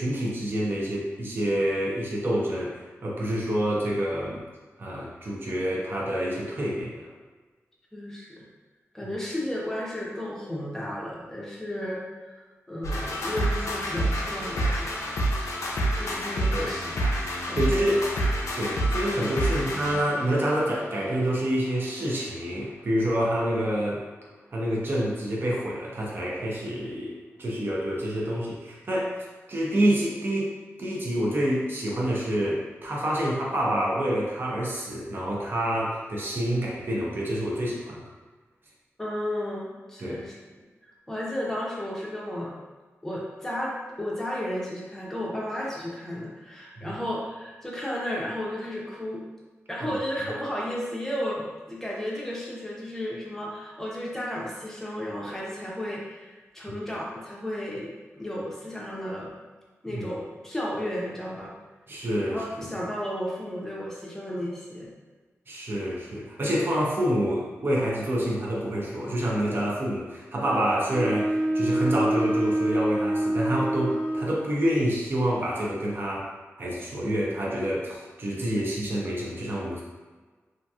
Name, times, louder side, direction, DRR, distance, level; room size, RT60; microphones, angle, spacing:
voice 1, 0.0-2.7 3.0-4.4 4.8-7.1 16.5-16.7 17.5-18.0 18.6-24.0 24.5-30.5 30.8-38.0 40.0-40.2 46.8-46.9 59.9-60.0 61.9-62.7 65.5-76.3 76.6-79.8, equal, 45° right, -4 dB, 0.6 m, -27 dB
voice 2, 7.9-8.5 8.9-14.9 16.0-16.9 17.4-18.1 19.2-19.3 19.6-19.8 39.0-40.3 40.8-42.5 43.0-49.2 49.7-59.3 59.8-61.5 62.3-64.9 78.5-78.6, left 1 dB, 10° left, -5 dB, 0.6 m, -33 dB
sound 1, 12.8-22.3, right 1 dB, 90° left, 0.4 m, -28 dB
Bowed string instrument, 70.4-74.3, right 1 dB, 65° right, 1.0 m, -26 dB
2.8 x 2.5 x 2.3 m, 1.3 s
wide cardioid pair, 125°, 5 cm